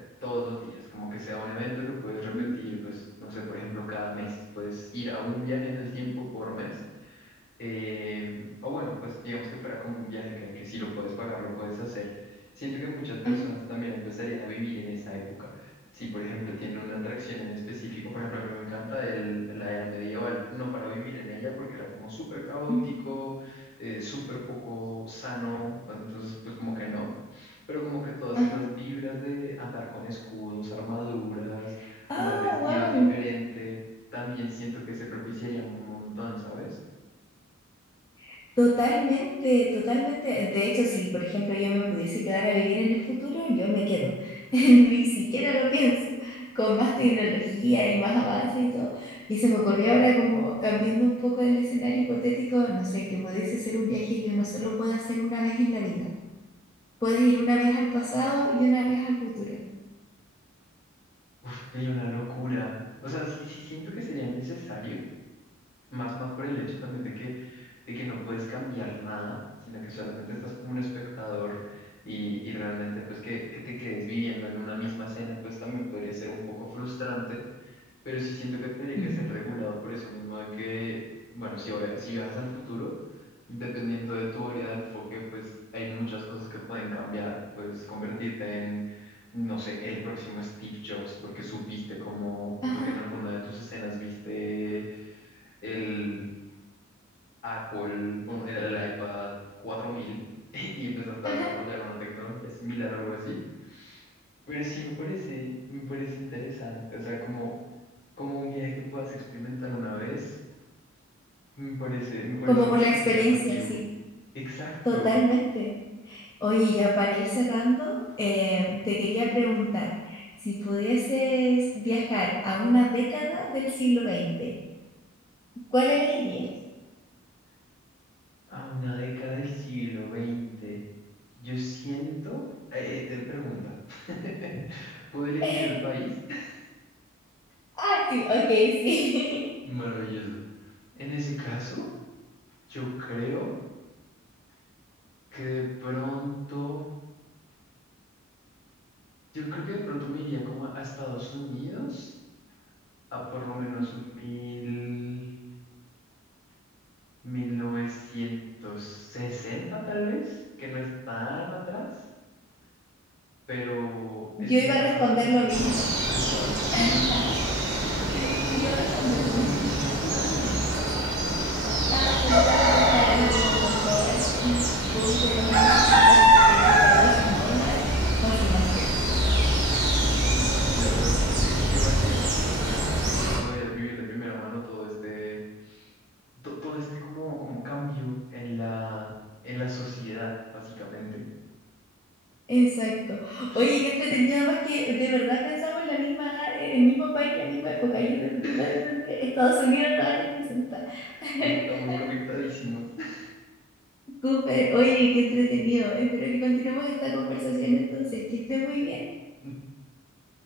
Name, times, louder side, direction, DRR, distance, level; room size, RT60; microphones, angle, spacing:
voice 1, 0.2-33.8 34.1-36.8 44.5-44.7 61.4-65.0 65.9-69.4 69.6-77.7 78.0-81.0 81.3-82.9 83.5-96.2 97.4-99.3 99.6-100.2 100.5-103.4 103.7-104.0 104.5-107.5 108.2-110.3 111.6-113.8 114.3-115.1 128.5-130.8 131.4-132.4 132.7-136.6 139.6-140.4 141.0-141.9 142.7-143.5 145.3-146.9 149.3-152.1 153.1-155.3 157.2-162.0 163.5-165.7 166.1-167.3 167.7-170.5 179.9-185.4 185.6-185.9 186.4-189.1 189.4-191.2 193.5-193.7 198.4-198.8 200.9-203.3 209.4-209.5, equal, 50° left, -8 dB, 1.5 m, -35 dB
voice 2, 32.1-33.1 38.2-56.1 57.0-59.6 79.0-79.2 92.6-92.9 101.2-101.5 112.5-113.8 114.8-115.8 116.0-124.6 125.7-126.5 135.4-135.7 137.7-139.5 164.4-165.8 166.7-167.2 168.6-169.6 171.9-177.8 178.2-178.9 192.5-201.6 201.9-202.0 204.2-209.1, equal, 20° left, -6 dB, 0.4 m, -25 dB
sound 1, 165.5-183.4, right 1 dB, 55° right, 0.8 m, -23 dB
5.1 x 2.5 x 2.9 m, 1.2 s
head